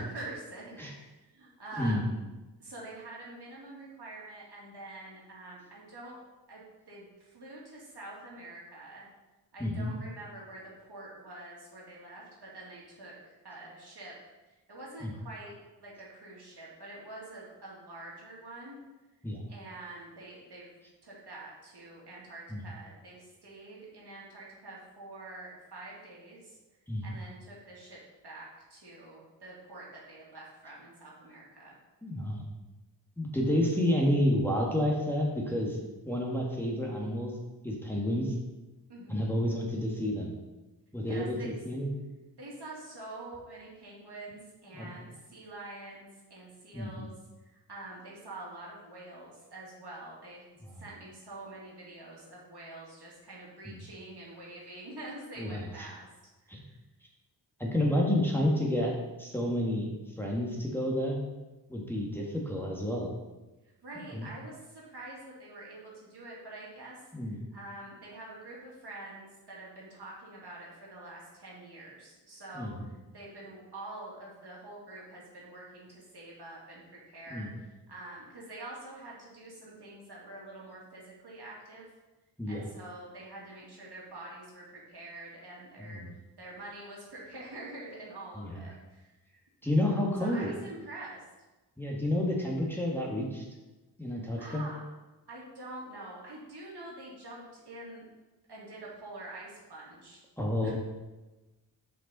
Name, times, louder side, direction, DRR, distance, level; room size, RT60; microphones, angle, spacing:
voice 1, 0.0-2.2 2.6-6.2 6.5-6.6 6.9-9.1 9.5-14.1 14.7-18.8 19.5-20.7 21.0-26.6 27.0-28.0 28.2-31.8 38.9-39.3 41.0-41.6 42.4-47.1 47.5-50.4 50.8-56.1 56.4-56.7 63.8-67.0 67.3-81.9 82.5-86.0 86.4-89.1 90.2-91.2 94.4-94.8 95.3-98.1 98.5-100.2 100.6-100.7, right 2 dB, 60° right, -4 dB, 2.5 m, -46 dB
voice 2, 9.6-9.9 15.0-15.1 19.2-19.4 22.5-22.6 26.9-27.1 32.0-32.4 33.2-35.8 36.0-37.3 37.6-38.3 39.1-40.3 40.9-41.9 44.7-44.9 46.7-47.1 53.6-53.8 55.4-55.9 56.5-56.6 57.6-58.9 59.2-59.9 60.2-61.2 61.7-63.1 64.1-64.3 67.1-67.4 72.5-72.9 77.3-77.5 82.4-82.6 85.8-86.1 88.4-88.6 89.6-90.5 91.8-93.4 94.0-94.6 100.4-100.7, left 1 dB, 5° left, -3 dB, 1.6 m, -30 dB
6.1 x 5.5 x 4.2 m, 1.1 s
cardioid pair, 55°, 44 cm